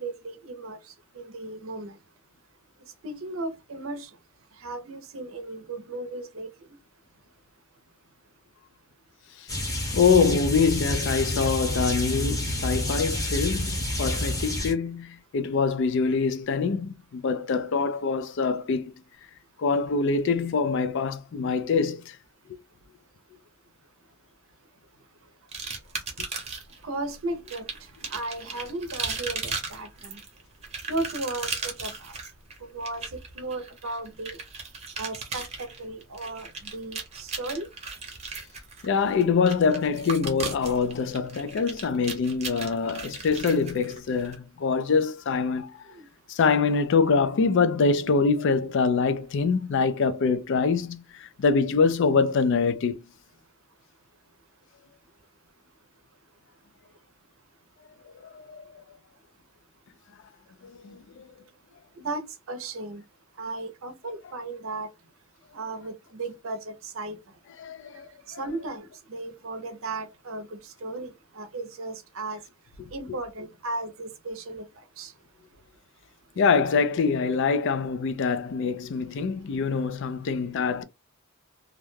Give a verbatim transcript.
completely immerse in the moment. Speaking of immersion, have you seen any good movies lately? Oh, movies, yes, I saw the new sci-fi film Cosmetic Trip. It was visually stunning, but the plot was a bit convoluted for my past my taste. Cosmic Drift. I haven't uh, heard of that one. What was it about? Was it more about the uh, spectacle or the story? Yeah, it was definitely more about the subtitles, amazing uh, special effects, uh, gorgeous Simon cinematography, but the story felt uh, like thin, like a prioritized the visuals over the narrative. That's a shame. I often find that uh, with big budget sci fi. Sometimes they forget that a good story uh, is just as important as the special effects. Yeah, exactly. I like a movie that makes me think, you know, something that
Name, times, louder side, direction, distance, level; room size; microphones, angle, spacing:
voice 1, 0.0-2.0 3.0-4.1 4.6-6.5 26.8-27.7 28.0-30.2 30.9-32.2 32.6-34.4 35.0-37.7 45.9-46.1 62.0-63.0 63.4-64.9 65.5-67.2 67.9-72.4 72.9-75.1, right 2 dB, 70° right, 0.6 m, -35 dB
sound 1, 9.5-14.7, left 1 dB, 15° left, 0.8 m, -29 dB
voice 2, 9.9-18.9 19.6-22.2 38.8-45.8 46.3-53.0 58.3-58.8 60.6-61.2 67.6-68.0 72.8-73.2 76.4-80.8, left 5 dB, 60° left, 0.4 m, -24 dB
sound 2, 25.5-26.8 27.5-44.3, right 4 dB, 30° right, 0.7 m, -36 dB
2.4 x 2.2 x 3.1 m
head